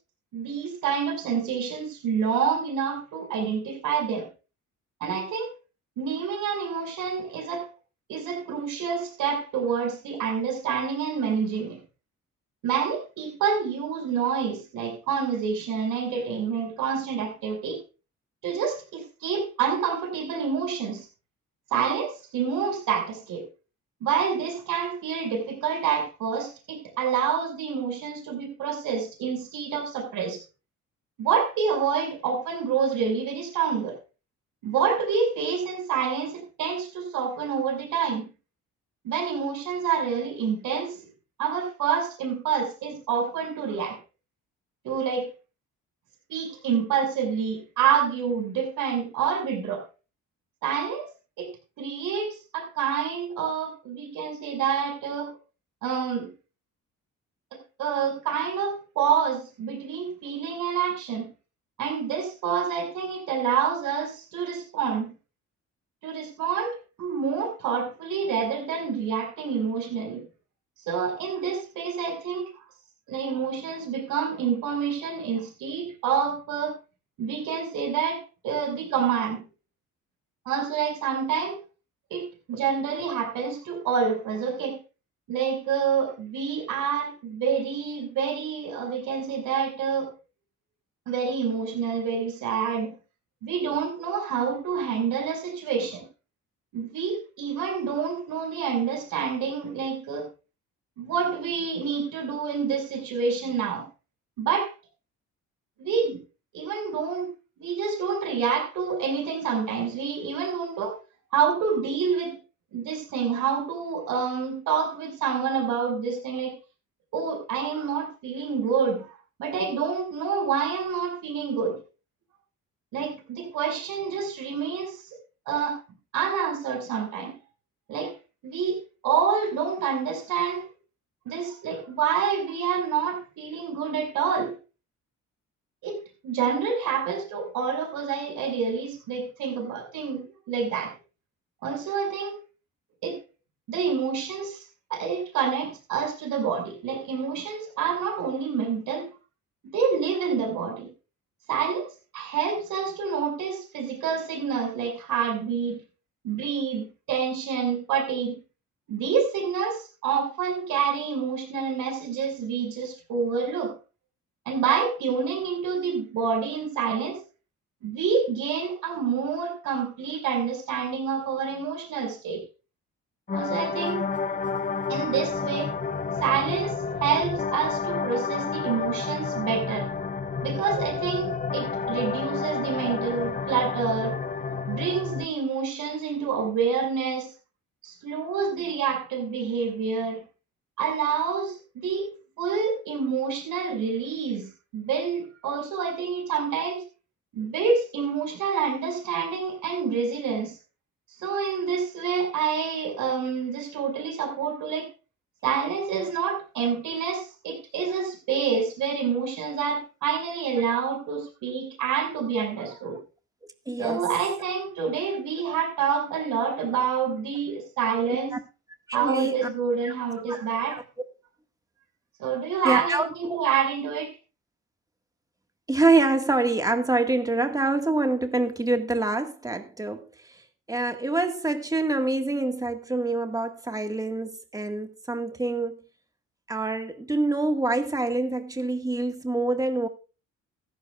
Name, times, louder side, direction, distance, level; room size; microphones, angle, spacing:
voice 1, 0.3-4.3 5.0-5.5 6.0-7.7 8.1-11.8 12.6-17.8 18.4-21.1 21.7-23.4 24.0-30.4 31.2-34.0 34.6-38.3 39.0-41.0 41.4-44.0 44.8-45.3 46.3-49.8 50.6-51.0 51.4-51.5 51.8-55.3 55.8-56.3 57.8-61.3 61.8-65.1 66.0-70.2 70.9-72.5 73.1-76.8 77.2-79.4 80.5-81.6 82.1-84.8 85.3-90.1 91.1-93.0 93.4-96.0 96.7-100.3 101.0-103.9 104.4-104.7 105.8-106.2 106.5-107.3 107.6-111.0 111.3-112.4 112.7-116.5 117.1-121.8 122.9-125.0 125.5-125.8 126.1-127.3 127.9-128.1 128.4-128.8 129.0-130.7 131.2-134.5 135.8-136.0 136.2-140.9 141.6-142.4 143.0-143.2 143.7-144.6 144.9-149.1 149.7-150.9 151.5-151.9 152.1-155.8 156.2-158.4 158.9-163.7 164.5-167.2 167.8-172.4 173.3-174.0 174.9-175.7 176.2-176.8 177.0-179.9 180.4-184.1 184.7-187.3 187.8-190.2 190.8-196.8 197.3-200.5 201.2-204.9 205.4-213.0 213.8-218.3 218.9-220.8 222.2-224.1, right 7 dB, 90° right, 5.9 m, -27 dB
sound 1, 173.3-185.3, left 5 dB, 25° left, 0.8 m, -30 dB
voice 2, 213.7-214.1 218.1-218.4 218.9-219.5 219.8-219.9 220.3-220.4 220.7-220.8 222.6-223.4 225.7-230.4 230.7-235.8 236.5-239.9, right 2 dB, 10° right, 1.7 m, -26 dB
16.0 x 14.5 x 2.4 m
cardioid pair, 90°, 30 cm